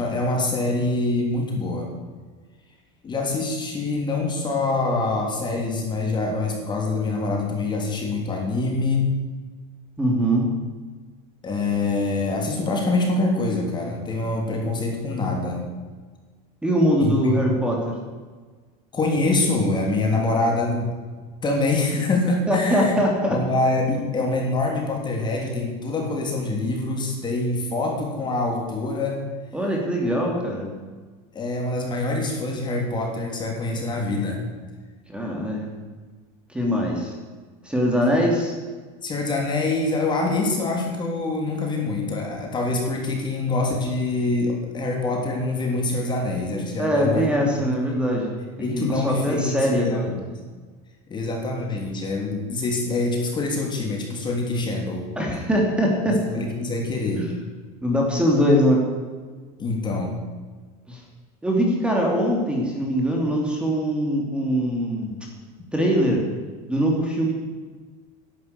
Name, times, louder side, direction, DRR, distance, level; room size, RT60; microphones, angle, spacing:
voice 1, 0.0-1.9 3.0-9.1 11.4-15.6 17.0-17.5 18.9-20.9 21.4-22.9 23.3-29.2 31.3-34.4 39.0-47.3 47.6-48.0 48.6-50.3 51.1-55.1 56.0-57.2 59.6-60.2, left 2 dB, 25° left, 1 dB, 3.2 m, -25 dB
voice 2, 10.0-10.5 16.6-17.9 22.5-23.4 29.5-30.7 35.1-35.7 36.5-37.1 37.6-38.5 46.8-48.4 48.7-50.2 55.2-56.2 57.2-57.3 57.8-58.8 60.9-61.0 61.4-65.2 65.7-66.2 66.7-67.3, equal, 5° right, -1 dB, 2.9 m, -22 dB
11.5 x 11.0 x 8.2 m, 1.4 s
supercardioid pair, 140°, 20 cm